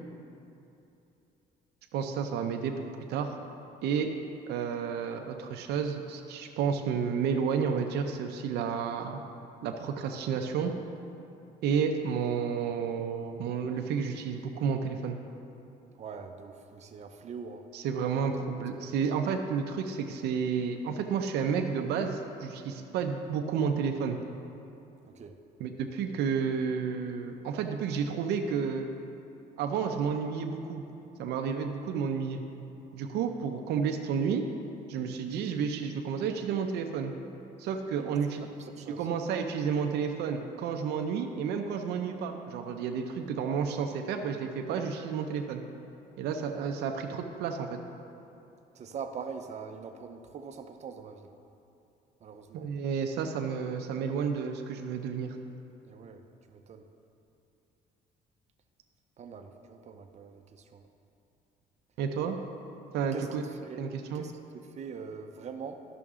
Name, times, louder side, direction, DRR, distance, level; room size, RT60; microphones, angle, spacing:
voice 1, 1.9-3.4 3.8-4.1 4.5-9.2 9.6-10.7 11.6-15.2 17.7-24.2 25.6-28.9 29.6-30.8 31.2-32.4 32.9-34.4 34.9-37.1 37.6-38.5 38.8-45.6 46.2-47.8 52.5-55.4 62.0-62.4 62.9-63.4 63.8-64.3, right 6 dB, 75° right, 4 dB, 0.6 m, -31 dB
voice 2, 16.0-17.7 18.8-18.9 25.0-25.4 38.0-39.1 48.7-51.4 52.2-52.7 55.9-56.2 56.5-56.9 59.2-60.9 63.1-63.8 64.1-64.3 64.7-65.8, right 6 dB, 40° right, 6 dB, 0.7 m, -43 dB
12.5 x 5.9 x 3.7 m, 2.8 s
cardioid pair, 110°, 17 cm